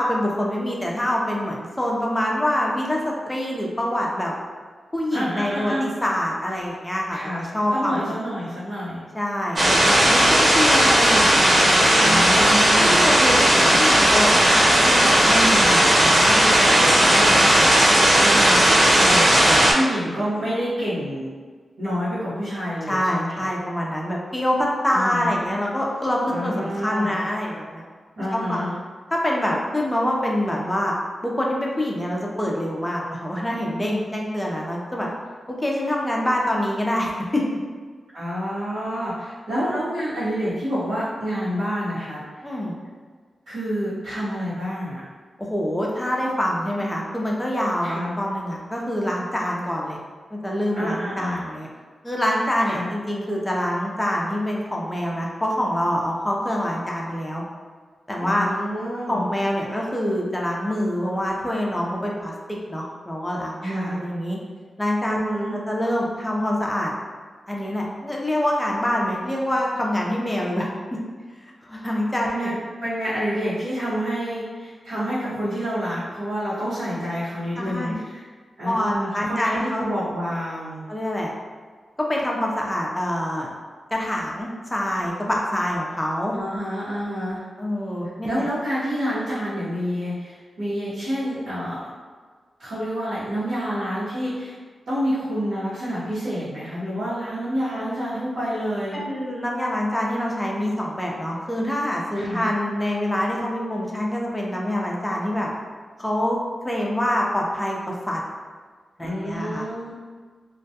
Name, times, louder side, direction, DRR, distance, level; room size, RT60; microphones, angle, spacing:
voice 1, 0.0-4.3 4.9-8.0 9.1-12.5 12.8-17.9 19.0-19.6 22.9-27.8 28.3-28.7 29.1-30.9 31.2-35.1 35.5-37.5 42.4-42.7 45.4-50.0 50.3-51.7 52.0-57.4 58.1-58.5 59.1-64.4 64.8-65.2 65.5-66.9 67.5-71.0 71.6-72.5 77.6-77.9 78.6-79.9 80.9-81.3 82.0-83.5 83.9-86.4 87.6-88.5 98.9-105.5 106.0-106.4 106.6-107.8 108.1-108.2 109.0-109.7, left 1 dB, 15° left, -2 dB, 0.5 m, -25 dB
voice 2, 5.1-5.9 7.1-7.4 7.7-9.0 12.0-13.0 17.1-17.5 18.2-18.6 19.7-21.3 21.8-23.5 24.9-25.4 26.3-27.2 28.2-28.7 38.1-42.2 43.5-45.1 47.8-48.1 50.8-51.4 52.6-52.9 58.2-59.2 63.6-64.0 65.0-65.6 72.3-78.2 78.6-80.8 86.3-87.4 88.2-91.9 92.6-94.6 94.9-99.0 102.1-102.4 109.0-109.9, equal, 90° right, -15 dB, 0.9 m, -28 dB
sound 1, 9.6-19.7, right 1 dB, 50° right, 0.5 m, -16 dB
2.2 x 2.2 x 2.7 m, 1.5 s
wide cardioid pair, 85°, 0 cm